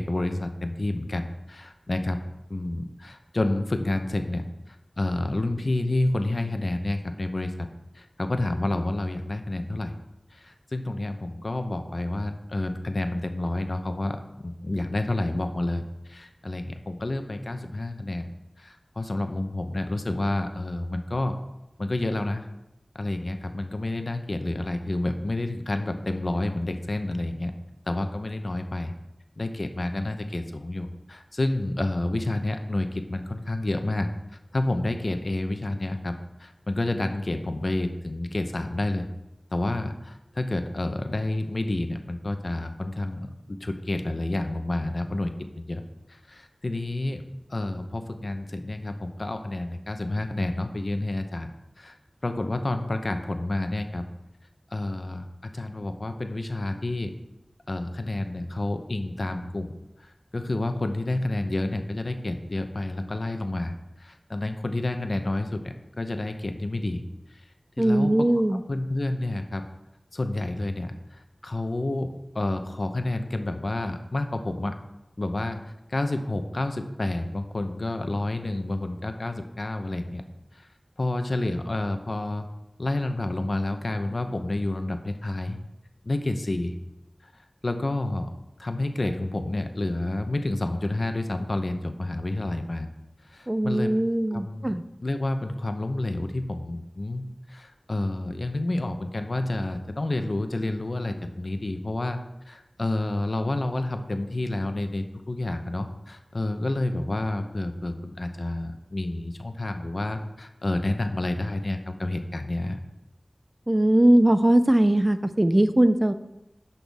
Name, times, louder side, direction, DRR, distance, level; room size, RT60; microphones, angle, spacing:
voice 1, 0.0-2.2 2.5-7.7 7.9-9.9 10.3-18.3 18.6-21.4 21.8-22.5 22.9-27.5 27.9-28.9 29.4-34.1 34.5-39.1 39.5-45.8 46.1-47.2 47.5-51.9 52.2-54.1 54.7-57.1 57.7-59.7 60.0-63.7 64.0-67.0 67.3-67.4 67.8-68.1 68.5-69.6 70.1-70.9 71.4-74.8 75.2-80.2 80.5-80.7 81.0-82.5 82.8-85.6 86.0-86.7 87.2-87.3 87.6-88.3 88.6-92.9 93.3-93.9 94.3-94.7 95.0-102.2 102.5-112.8, left 2 dB, 60° left, 7 dB, 0.8 m, -29 dB
voice 2, 67.8-68.6 93.5-94.8 113.7-116.1, right 1 dB, 25° right, 11 dB, 0.5 m, -20 dB
10.5 x 5.7 x 3.5 m, 0.93 s
wide cardioid pair, 45°, 0 cm